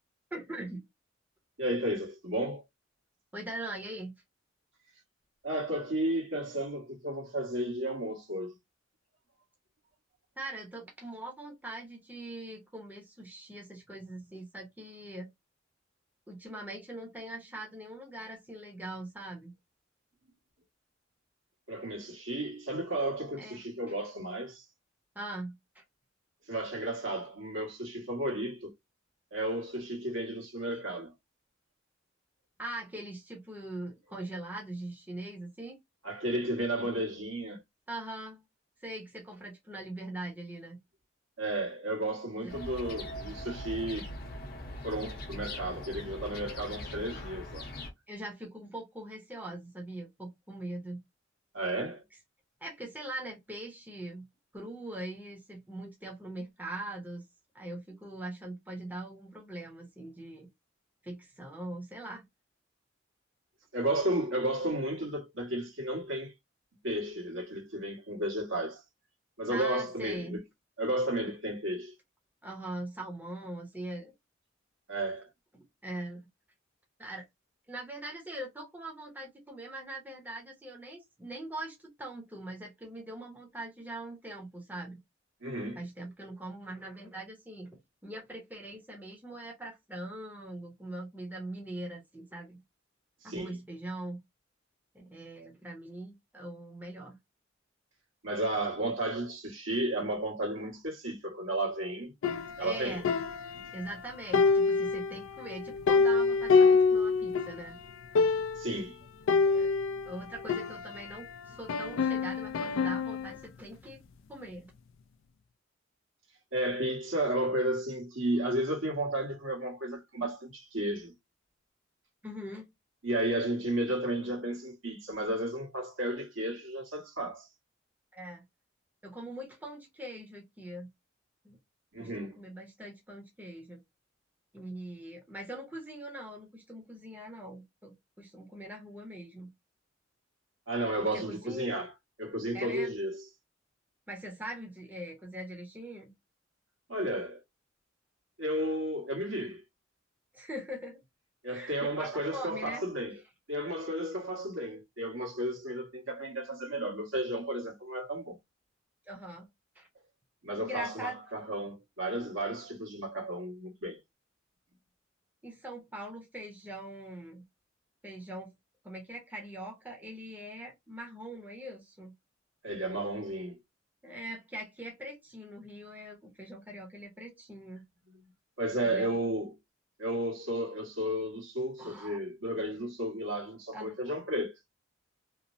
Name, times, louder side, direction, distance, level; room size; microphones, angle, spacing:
voice 1, 0.3-0.8 3.3-4.1 10.4-15.3 16.3-19.5 23.4-24.0 25.1-25.8 32.6-35.8 37.9-38.4 38.8-40.8 42.4-42.5 44.7-44.8 48.1-51.0 52.6-54.2 54.5-57.2 57.5-60.5 61.0-62.2 69.5-70.4 72.4-74.1 75.5-76.3 77.0-77.3 77.7-85.0 85.8-92.6 93.2-94.2 94.9-97.1 102.6-103.1 103.7-107.8 109.4-109.7 110.1-114.0 114.3-114.7 122.2-122.7 128.1-128.4 129.0-130.9 131.4-131.6 132.0-133.8 134.5-139.5 141.1-141.7 142.5-143.0 144.1-146.1 150.3-151.0 151.5-152.8 159.1-159.5 159.8-159.9 160.6-161.2 165.4-167.4 168.0-168.5 168.8-172.1 174.0-177.8 178.8-179.4 181.8-182.2 183.7-184.0, right 1 dB, 10° right, 0.7 m, -42 dB
voice 2, 1.6-2.6 5.4-8.5 21.7-24.6 26.5-28.7 29.3-31.1 36.0-37.6 41.4-44.1 44.8-47.6 51.5-52.0 63.7-66.3 66.8-68.8 69.4-70.4 70.8-71.9 74.9-75.3 85.4-85.8 93.2-93.6 98.2-102.1 102.6-103.0 103.5-103.7 108.6-109.0 116.5-121.1 123.0-127.5 131.9-132.4 140.7-141.9 142.2-143.2 146.9-147.4 148.4-149.6 151.4-153.2 153.5-158.4 160.4-164.0 172.6-173.6 178.1-178.2 178.6-179.5 180.0-184.5, right 1 dB, 80° right, 1.4 m, -33 dB
sound 1, 42.5-47.9, left 1 dB, 50° left, 0.8 m, -41 dB
sound 2, 102.2-104.0 104.3-107.6 107.9-108.0 108.1-108.8 109.3-111.3 111.7-113.4, left 4 dB, 85° left, 0.3 m, -27 dB
3.0 x 2.0 x 2.6 m
head